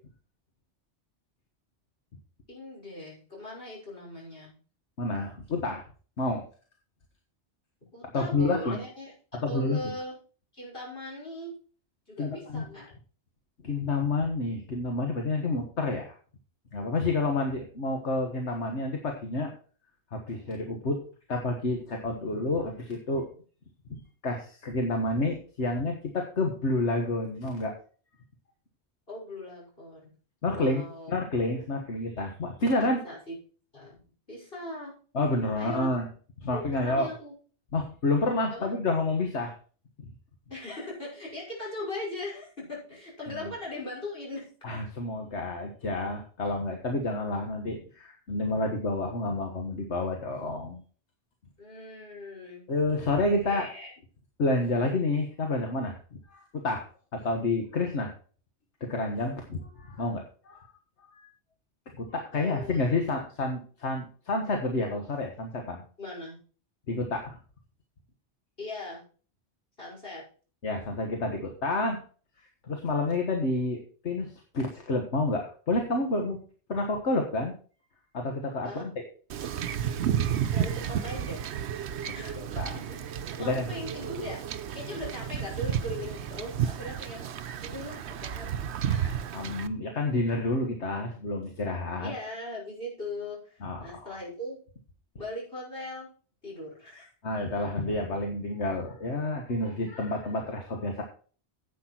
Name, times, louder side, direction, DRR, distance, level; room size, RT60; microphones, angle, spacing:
voice 1, 2.5-4.6 7.9-10.1 10.5-11.5 12.1-12.9 29.1-30.1 30.5-31.1 32.8-33.3 33.7-34.0 34.3-35.0 35.6-35.9 36.5-37.3 38.5-38.7 40.5-44.5 51.6-52.7 53.1-53.9 62.3-62.9 66.0-66.4 68.6-69.0 69.8-70.2 78.6-78.9 80.5-81.5 82.1-82.4 82.7-84.4 84.7-87.3 87.6-88.6 88.9-89.2 92.0-94.6 95.2-96.1 96.4-97.1, left 1 dB, 55° left, -5 dB, 5.9 m, -39 dB
voice 2, 5.0-5.8 6.2-6.4 8.0-8.8 9.3-9.9 12.2-12.6 13.6-16.1 16.7-19.5 20.1-21.0 21.3-23.3 23.9-27.7 30.4-33.0 35.1-36.1 36.4-37.1 37.7-39.5 43.4-43.5 44.6-50.8 52.7-53.7 54.4-56.9 57.1-58.1 58.8-60.7 61.0-61.3 62.0-65.8 66.9-67.4 70.6-72.0 72.6-76.4 76.7-77.5 78.1-78.9 82.3-82.8 83.4-83.7 89.3-92.1 93.6-94.2 97.2-101.0, left 2 dB, 80° left, 3 dB, 1.7 m, -29 dB
Wind / Ocean / Boat Water vehicle, 79.3-89.7, right 9 dB, 75° right, 1.0 m, -32 dB
10.0 x 8.4 x 4.4 m, 0.40 s
omnidirectional pair, 1.1 m